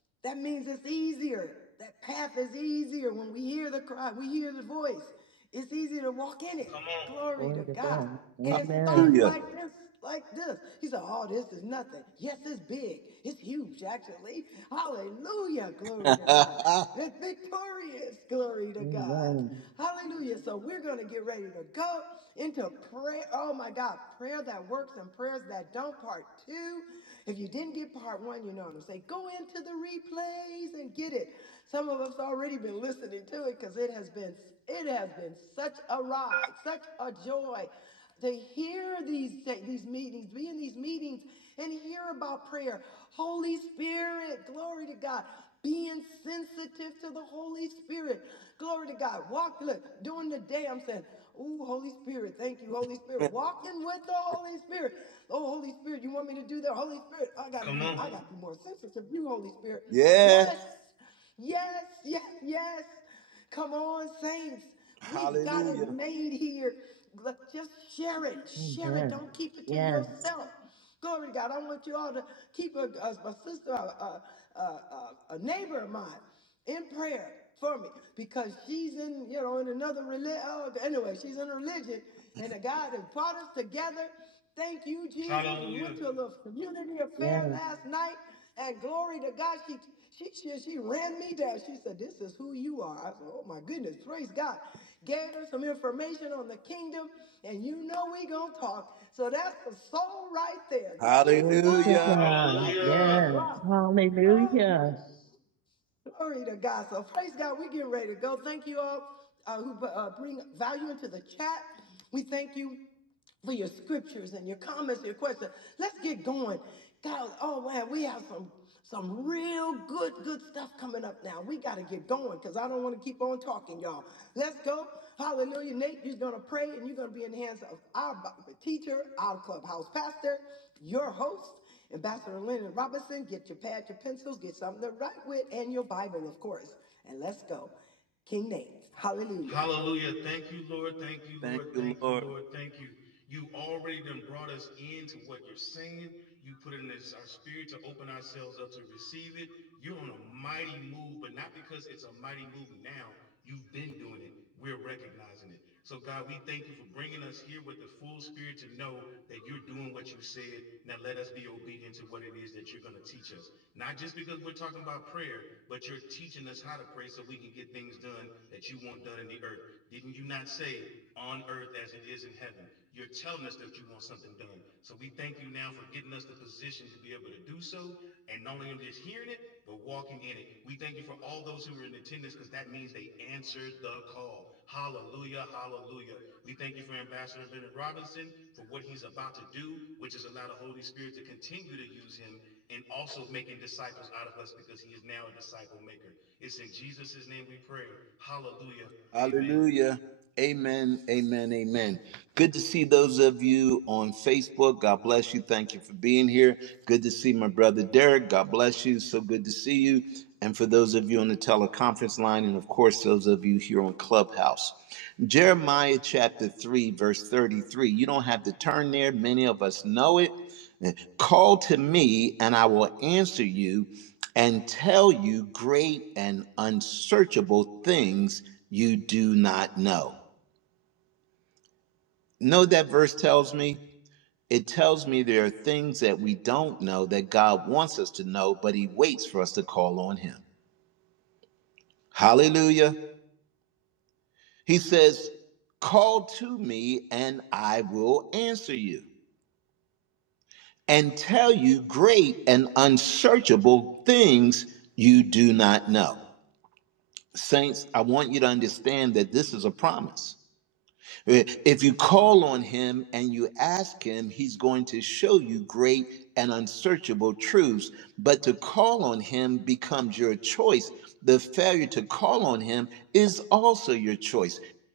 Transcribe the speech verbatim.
That means it's easier. That path is easier when we hear the cry, we hear the voice. It's easier to walk in it. Come on. Glory, Glory to, to God. God. And it starts like this, like this. He said, oh, this is nothing. Yes, it's big. It's huge, actually. Hallelujah. Glory to God. It's victorious. Glory to God. Hallelujah. So we're going to get ready to go into prayer. Oh, my God. Prayer that works and prayers that don't, part two. If you didn't get part one, you know what I'm saying. Go into the replays and get it. Some of us already been listening to it because it has been it has been such a ride, such a joy to hear these these meetings, be in these meetings and hear about prayer. Holy Spirit, glory to God. Being sensitive to the Holy Spirit. Glory to God. Walk, look, during the day I'm saying, oh, Holy Spirit, thank you, Holy Spirit. Walking with the Holy Spirit. Oh, Holy Spirit, you want me to do that? Holy Spirit, I got to be, I got to be more sensitive to you, Holy Spirit. Yeah. Yes, yes, yes, yes. Come on, saints. We've got it made here. Just share it. Share yes. it. Don't keep it to yes. yourself. Glory to God. I want you all to keep a, a, a sister, a, a, a, a neighbor of mine in prayer for me because she's in, you know, in another religion. Oh, anyway, she's in a religion and a God has brought us together. Thank you, Jesus. Hallelujah. We went to a little community affair yes. last night and glory to God. She, she, she, she ran me down. She said, this is who you are. I said, oh my goodness, praise God. Gave her some information on the kingdom and you know we gonna talk. So that's the soul right there. Hallelujah. Yes. Hallelujah. Glory to God. So praise God. We're getting ready to go. Thank you all uh, who uh, bring value into the chat. We thank you for your scriptures and your comments, your questions. Let's get going. God, oh man, we have some some real good, good stuff coming up now. We got to get going because I don't want to keep on talking, y'all. Let's go. Hallelujah. Nate, you're going to pray and you're going to be in the hands of our teacher, our clubhouse pastor, your host, Ambassador Leonard Robinson. Get your pad, your pencils, get something to write with, and your Bible, of course. And let's go. King Nate. Hallelujah. Hallelujah. Thank you, Lord. Thank you, Lord. Thank, Thank you, Lord. Lord. Thank you. You already done brought us into what you're saying. You put in this, our spirit to open ourselves up to receive it. You're on a mighty move, but not because it's a mighty move now. You've been doing it. We're recognizing it. So, God, we thank you for bringing us here with the full spirit to know that you're doing what you said. Now let us be obedient to what it is that you're going to teach us. Not just because we're talking about prayer, but you're teaching us how to pray so we can get things done that you want done in the earth. Didn't you not say on earth as it is in heaven? You're telling us that you want something done. So we thank you now for getting us the position to be able to do so. And not only just hearing it, but walking in it. We thank you for all those who were in attendance because that means they answered the call. Hallelujah, hallelujah. We thank you for Ambassador Leonard Robinson for what he's about to do, which is allow the Holy Spirit to continue to use him and also making disciples out of us because he is now a disciple maker. It's in Jesus' name we pray. Hallelujah. Hallelujah. Amen. Amen. Amen. Good to see those of you on Facebook. God bless you. Thank you for being here. Good to see my brother Derek. God bless you. So good to see you. And for those of you on the teleconference line, and of course, those of you here on Clubhouse. Jeremiah chapter three, verse thirty-three. You don't have to turn there. Many of us know it. Call to me and I will answer you and tell you great and unsearchable things you do not know. Know that verse tells me? It tells me there are things that we don't know that God wants us to know, but he waits for us to call on him. Hallelujah. He says, call to me and I will answer you and tell you great and unsearchable things you do not know. Saints, I want you to understand that this is a promise. If you call on him and you ask him, he's going to show you great and unsearchable truths. But to call on him becomes your choice. The failure to call on him is also your choice.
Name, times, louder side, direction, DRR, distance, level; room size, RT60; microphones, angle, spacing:
voice 1, 0.2-5.1 5.5-6.7 7.1-8.1 8.4-9.7 10.0-16.5 16.9-34.3 34.7-59.8 60.2-60.6 61.0-76.2 76.7-77.3 77.6-84.3 84.6-89.8 90.1-103.6 104.2-104.6 106.1-109.0 109.5-112.8 113.4-136.7 137.0-137.7 138.3-139.6, left 1 dB, 10° left, 7 dB, 2.5 m, -37 dB
voice 2, 6.7-7.1 57.6-58.0 85.2-86.0 102.1-103.2 139.5-142.9 143.3-146.1 146.4-149.5 149.8-153.2 153.4-154.3 154.5-155.6 155.8-163.5 163.7-165.4 165.7-169.6 169.9-170.8 171.2-172.7 172.9-179.4 179.7-192.4 192.7-196.1 196.4-199.6, left 5 dB, 65° left, 5 dB, 6.4 m, -42 dB
voice 3, 7.4-9.1 18.8-19.6 68.6-69.2 69.7-70.0 87.2-87.6 101.3-104.9, right 12 dB, 45° right, 11 dB, 1.2 m, -27 dB
voice 4, 8.9-9.3 16.0-16.9 36.3-36.5 53.2-53.3 59.9-60.5 65.0-65.9 101.0-102.2 141.4-142.2 199.1-200.0 200.4-220.3 220.6-223.9 224.3-228.4 228.7-230.1 232.4-233.8 234.5-240.3 242.1-243.0 244.7-245.3 245.8-249.0 250.9-254.6 255.0-256.1 257.3-260.3 261.0-266.0 266.4-270.9 271.2-272.9 273.1-274.7, right 19 dB, 70° right, 12 dB, 1.2 m, -24 dB
28.0 x 26.5 x 5.9 m, 0.65 s
supercardioid pair, 120°, 40 cm